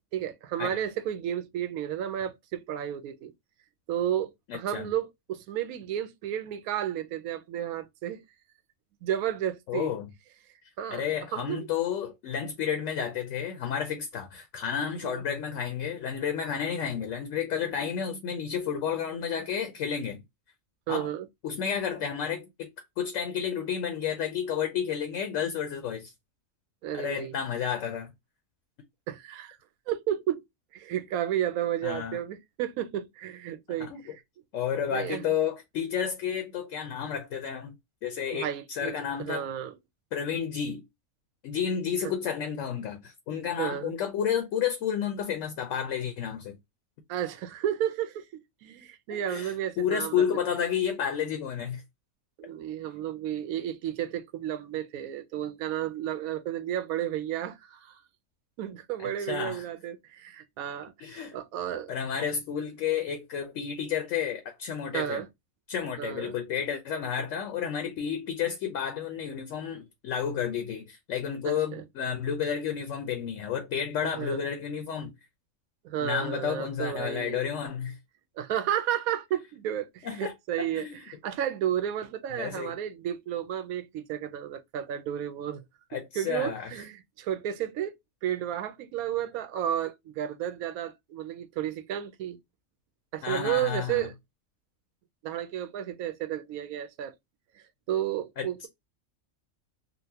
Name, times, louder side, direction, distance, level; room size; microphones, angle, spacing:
voice 1, 0.1-3.3 3.9-8.2 9.0-9.9 10.8-11.7 15.0-15.2 20.9-21.3 26.8-27.4 29.1-29.6 29.9-30.4 30.7-34.2 34.9-35.3 38.3-39.8 42.0-42.1 43.6-43.9 47.1-50.2 52.4-58.0 58.6-61.9 64.9-65.3 66.0-66.3 71.4-71.8 74.1-74.5 75.8-77.5 78.4-85.6 86.1-88.0 88.2-92.4 93.1-94.1 95.2-97.1 97.6-98.7, right 11 dB, 85° right, 1.0 m, -32 dB
voice 2, 4.5-4.9 9.7-10.1 10.9-20.2 20.9-21.1 21.4-22.7 23.0-26.1 26.9-28.1 31.8-32.2 33.8-34.1 34.5-37.8 38.0-39.4 40.1-40.8 41.4-46.6 49.3-51.8 59.0-59.6 61.0-61.4 61.9-65.2 65.7-75.1 76.0-78.0 80.0-80.3 80.6-81.0 82.4-82.7 85.9-86.7 93.2-94.1 98.4-98.7, left 8 dB, 65° left, 0.9 m, -31 dB
4.0 x 2.1 x 2.7 m
omnidirectional pair, 1.5 m